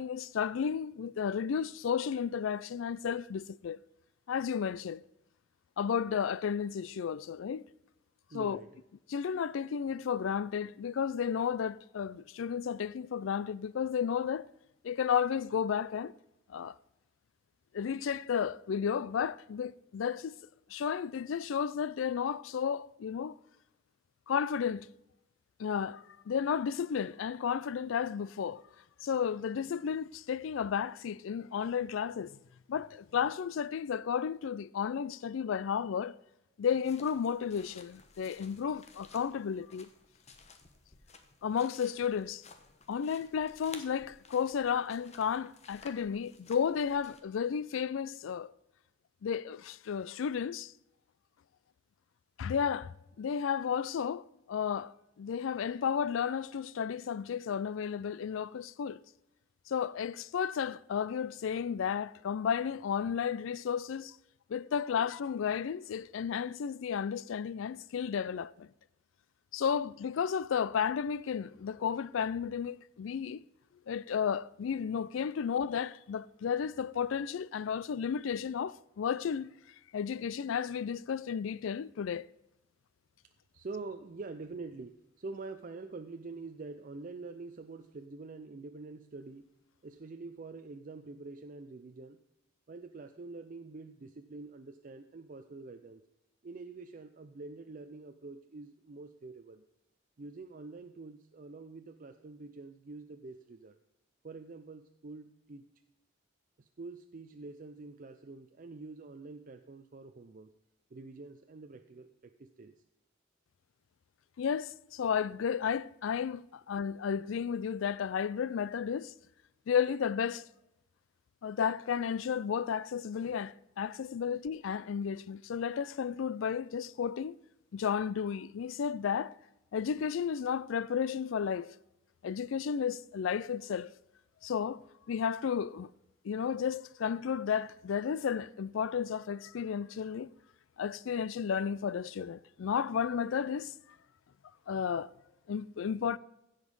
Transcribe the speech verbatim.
is struggling with a reduced social interaction and self discipline, as you mentioned about the attendance issue, also, right? So, Right. children are taking it for granted because they know that uh, students are taking for granted because they know that they can always go back and uh, recheck the video, but the, that's just showing, it just shows that they're not so, you know, confident. uh, they're not disciplined and confident as before. So the discipline is taking a back seat in online classes. But classroom settings, according to the online study by Harvard, they improve motivation, they improve accountability amongst the students. Online platforms like Coursera and Khan Academy, though they have very famous uh, they, uh, st- uh, students, they are they have also uh, they have empowered learners to study subjects unavailable in local schools. So experts have argued, saying that combining online resources with the classroom guidance, it enhances the understanding and skill development. So because of the pandemic, in the COVID pandemic, we it uh, we know, came to know that the there is the potential and also limitation of virtual education, as we discussed in detail today. So, yeah, definitely. So, my final conclusion is that online learning supports flexible and independent study, especially for exam preparation and revision, while the classroom learning builds discipline, understand, and personal guidance. In education, a blended learning approach is most favorable. Using online tools along with the classroom teachers gives the best result. For example, school teach schools teach lessons in classrooms and use online platforms for homework, revisions, and the practical practice tests. Yes, so I, gr- I, I'm, I'm agreeing with you that a hybrid method is really the best uh, that can ensure both accessibility and accessibility and engagement. So let us conclude by just quoting John Dewey. He said that education is not preparation for life. Education is life itself. So we have to, you know, just conclude that there is an importance of experientially experiential learning for the student. Not one method is uh, im- important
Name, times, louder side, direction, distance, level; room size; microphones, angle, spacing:
voice 1, 0.0-3.8 4.3-5.0 5.8-7.6 8.3-8.6 9.1-14.5 14.8-16.1 16.5-16.8 17.7-20.4 20.7-23.4 24.3-24.9 25.6-28.6 29.0-32.4 32.7-36.2 36.6-39.9 41.4-42.5 42.9-48.5 49.2-50.7 52.4-59.0 59.7-64.2 64.5-68.7 69.5-73.4 73.9-79.5 79.9-82.3 114.4-119.1 119.7-120.4 121.4-127.4 127.7-129.3 129.7-131.7 132.2-133.9 134.4-134.8 135.1-135.9 136.2-140.3 140.8-143.7 144.7-145.1 145.5-146.2, left 7 dB, 75° left, 0.4 m, -33 dB
voice 2, 8.3-8.7 83.2-89.5 89.8-92.2 92.7-96.0 96.4-99.6 100.2-103.8 104.2-105.7 106.6-110.5 110.9-112.7, right 3 dB, 45° right, 0.5 m, -46 dB
sound 1, 36.8-47.2, left 4 dB, 35° left, 1.1 m, -55 dB
15.5 x 5.2 x 5.3 m
head